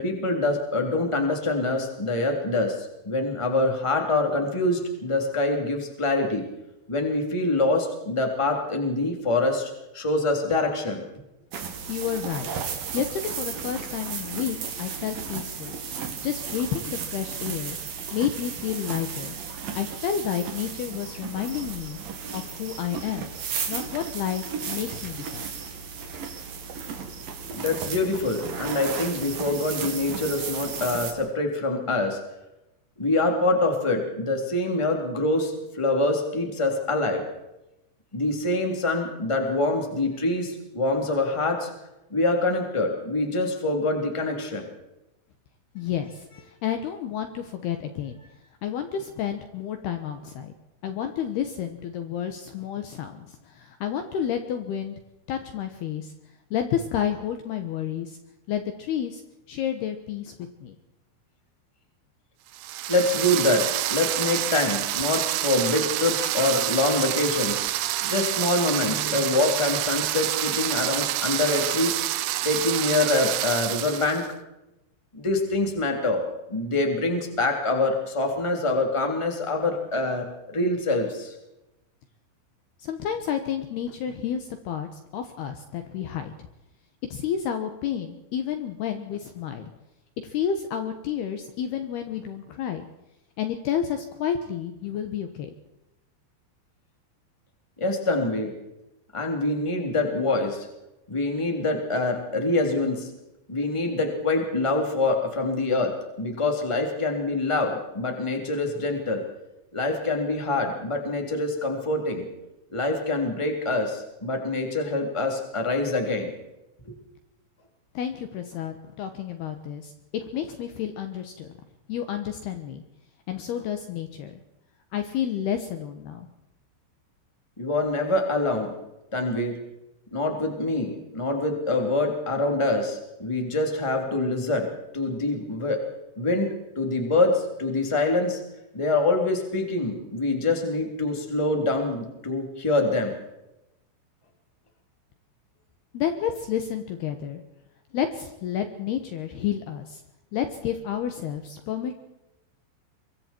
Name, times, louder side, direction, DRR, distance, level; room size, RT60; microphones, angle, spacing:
voice 1, 0.0-6.4 6.9-11.0 27.5-32.2 33.0-37.2 38.1-41.7 42.1-44.7 62.9-67.7 68.0-72.0 72.4-74.3 75.1-76.2 76.5-81.3 97.8-98.5 99.1-100.7 101.1-103.1 103.5-109.2 109.7-112.3 112.7-116.3 116.8-116.9 127.6-128.7 129.1-129.6 130.1-134.7 134.9-135.8 136.2-138.4 138.7-143.1, left 2 dB, 10° left, 3 dB, 2.6 m, -25 dB
sound 1, 11.5-31.1, right 6 dB, 55° right, 3.8 m, -34 dB
voice 2, 11.9-12.5 12.9-15.7 16.2-17.8 18.1-19.4 19.7-22.0 22.3-23.3 23.7-25.5 45.7-46.3 46.6-48.2 48.6-50.5 50.8-55.0 55.3-56.1 56.5-58.2 58.5-59.2 59.5-60.8 82.8-86.5 87.1-89.7 90.2-92.9 93.4-95.5 117.9-121.5 121.9-122.8 123.3-124.4 124.9-126.3 145.9-147.4 147.9-150.0 150.3-151.9, left 9 dB, 65° left, 7 dB, 2.9 m, -30 dB
sound 2, 62.5-74.3, right 14 dB, 75° right, 2.4 m, -27 dB
25.0 x 23.5 x 4.6 m, 0.92 s
omnidirectional pair, 5.6 m